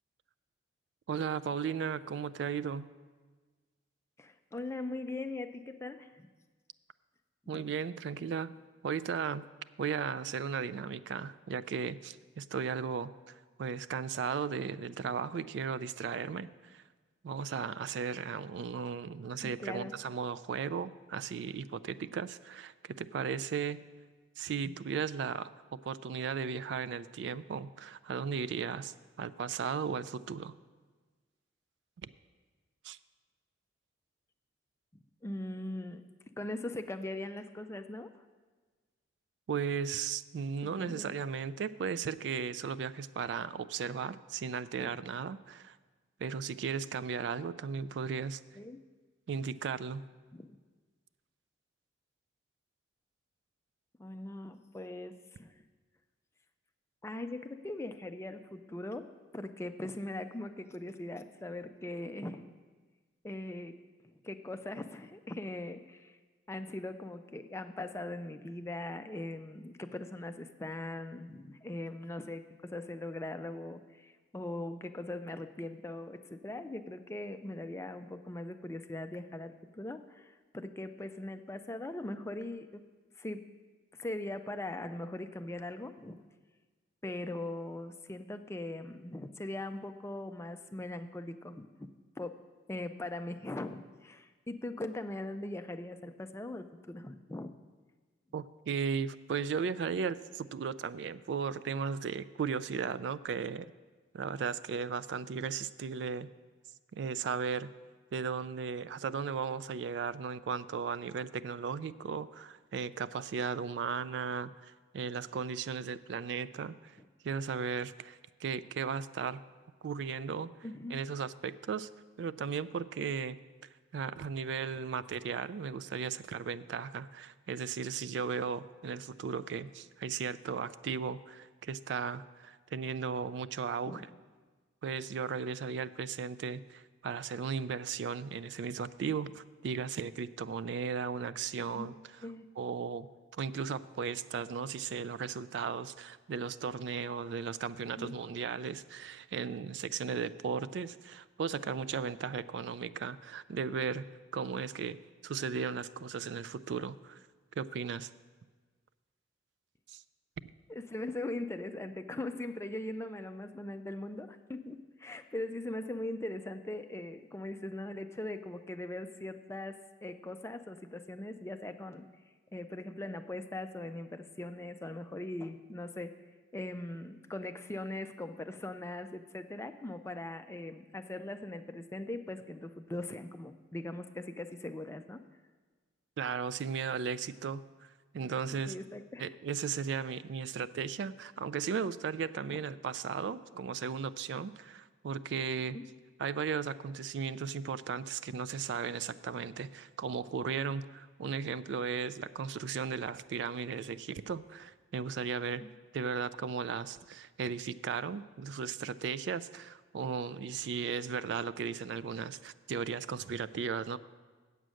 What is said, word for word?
Hola Paulina, ¿cómo te ha ido? Hola, muy bien. ¿Y a ti qué tal? Muy bien, tranquila. Ahorita voy a hacer una dinámica, ya que estoy algo pues cansado de- del trabajo y quiero distraerme. Vamos a hacer eh, un- un- una serie Sí, de preguntas a claro. modo juego, así hipotéticas. ¿Qué te parece si tuvieras la oportunidad de viajar en el tiempo? ¿A dónde irías? ¿Al pasado o al futuro? Mm, con eso se cambiarían las cosas, ¿no? Pues no necesariamente, puede ser que solo viajes para observar sin alterar nada, pero si quieres cambiar algo también podrías Ok. indicarlo. Bueno, pues, ay, yo creo que viajaría al futuro porque pues sí me da como que curiosidad saber qué, eh, qué cosas eh, han sido como que han pasado en mi vida, em, qué personas están, em, no sé, qué cosas he logrado o qué cosas me arrepiento, etcétera. Yo creo que me daría un poco más de curiosidad viajar al futuro, porque pues en el pasado a lo mejor y sí sería para a lo mejor y cambiar algo, pero siento que mm, sería un poco más melancólico po- eh, para mí. Y tú cuéntame, ¿a dónde viajarías, al pasado o al futuro? Ok, pues yo viajaría al futuro también por temas de curiosidad, ¿no? Que la verdad es que es bastante irresistible eh, saber de dónde, hasta dónde vamos a llegar, ¿no? En cuanto a nivel tecnológico, eh, capacidad humana, eh, las condiciones del planeta. Quiero saber qué, qué va a estar ocurriendo en esos Ujú. aspectos, pero también porque a, a nivel material me gustaría sacar ventaja. Es decir, si yo veo en el futuro que hay cierto activo que está teniendo mucho auge, pues yo regresaría al presente para hacer una inversión en ese mismo activo, dígase criptomoneda, una acción Sí. o, o incluso apuestas, ¿no? Si sé los resultados de los torneos, de los campeonatos mundiales en secciones de deportes, puedo sacar mucha ventaja económica de ver cómo es que sucedieron las cosas en el futuro. ¿Qué opinas? Se me hace muy interesante, como siempre, yo yéndome a lo más banal del mundo. Pero sí se me hace muy interesante, eh, como dices, ¿no? El hecho de como que de ver ciertas eh, cosas o situaciones, ya sea con, eh, por ejemplo, en apuestas o en inversiones, o a lo mejor y, no sé, em, conexiones con personas, etcétera, como para eh, hacerlas en el presente y pues que en tu futuro sean como, digamos, casi casi seguras, ¿no? Claro, sin miedo al éxito. Sí, Entonces, exacto. e- esa sería mi, mi estrategia. Aunque sí me gustaría también el pasado como segunda opción, porque hay varios acontecimientos importantes que no se saben exactamente cómo ocurrieron. Un ejemplo es la construcción de las pirámides de Egipto. Me gustaría ver de verdad cómo las edificaron, sus estrategias, o- y si es verdad lo que dicen algunas teorías conspirativas, ¿no?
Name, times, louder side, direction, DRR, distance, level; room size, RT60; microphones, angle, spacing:
voice 1, 1.1-2.9 7.5-8.5 8.8-9.5 9.8-16.8 17.2-23.8 24.4-30.5 32.8-33.0 39.5-45.8 46.2-48.4 49.3-50.0 98.3-103.7 104.1-106.3 106.9-107.7 108.1-116.9 117.2-119.4 119.8-120.5 120.9-121.9 122.2-123.4 123.9-134.0 134.8-141.9 142.6-143.1 143.4-154.1 154.3-155.0 155.2-157.2 157.6-158.1 159.9-160.0 186.2-187.6 188.1-188.7 189.2-195.8 196.2-205.6 205.9-214.0, right 6 dB, 70° right, 17 dB, 0.3 m, -36 dB
voice 2, 4.2-6.3 7.5-7.7 19.4-19.9 35.2-36.0 36.4-38.1 40.6-41.2 44.8-44.9 48.5-48.8 50.3-50.6 54.0-55.6 57.0-59.1 59.3-62.5 63.2-63.7 64.0-66.2 66.5-82.8 83.2-83.5 83.9-86.2 87.0-91.9 92.2-92.4 92.7-97.5 120.6-121.0 133.8-134.0 141.7-142.4 147.8-148.1 160.7-172.1 172.5-176.1 176.5-185.2 188.5-189.3 192.5-192.6 195.7-195.8 205.6-205.7, left 1 dB, 15° left, 8 dB, 0.4 m, -40 dB
8.1 x 7.6 x 6.3 m, 1.4 s
head